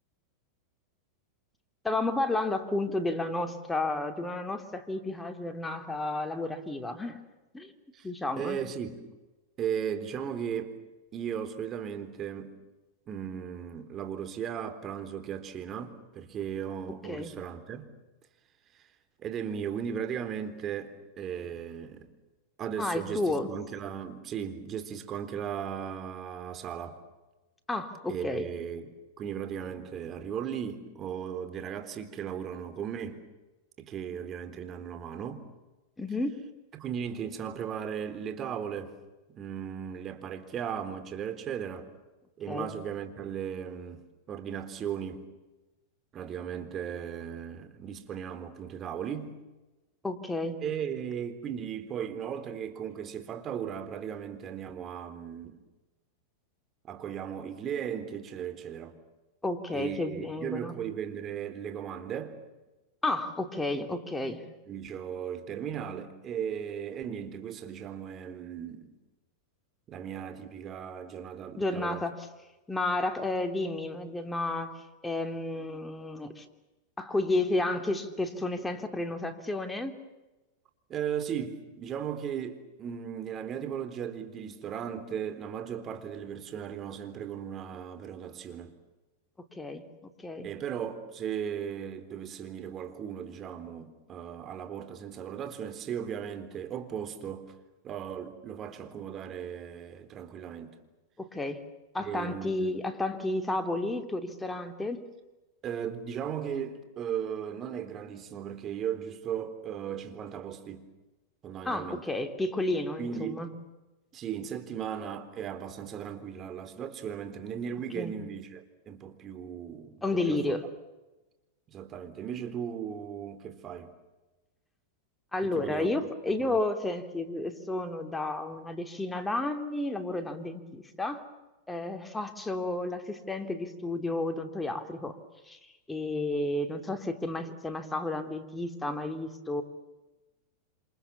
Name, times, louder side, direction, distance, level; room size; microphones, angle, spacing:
voice 1, 1.8-7.2 7.5-7.7 8.0-8.6 17.0-17.3 22.8-23.5 27.7-28.5 36.0-36.5 42.5-42.7 50.0-50.6 59.4-60.8 63.0-64.4 71.6-72.3 72.7-76.4 77.0-80.0 89.6-90.5 101.2-101.6 101.9-105.1 111.6-113.5 118.0-118.1 120.0-120.7 125.3-131.2 131.7-135.2 135.4-135.6 135.9-139.6, left 2 dB, 10° left, 3.2 m, -32 dB
voice 2, 8.4-9.0 9.6-10.8 11.1-12.6 13.1-17.9 18.7-18.9 19.2-22.1 22.6-27.0 28.1-28.9 29.2-33.2 33.8-35.4 36.7-38.9 39.3-41.9 42.4-44.0 44.3-45.3 46.1-49.4 50.6-55.6 56.9-59.0 59.7-62.4 64.7-68.9 69.9-72.1 80.9-88.7 90.4-97.5 97.8-100.8 102.0-102.8 105.6-110.9 111.4-112.0 113.0-113.4 114.1-120.4 121.7-123.9 125.4-126.4, right 8 dB, 30° right, 3.8 m, -37 dB
28.0 x 27.5 x 7.2 m
hypercardioid pair, 120°, 0 cm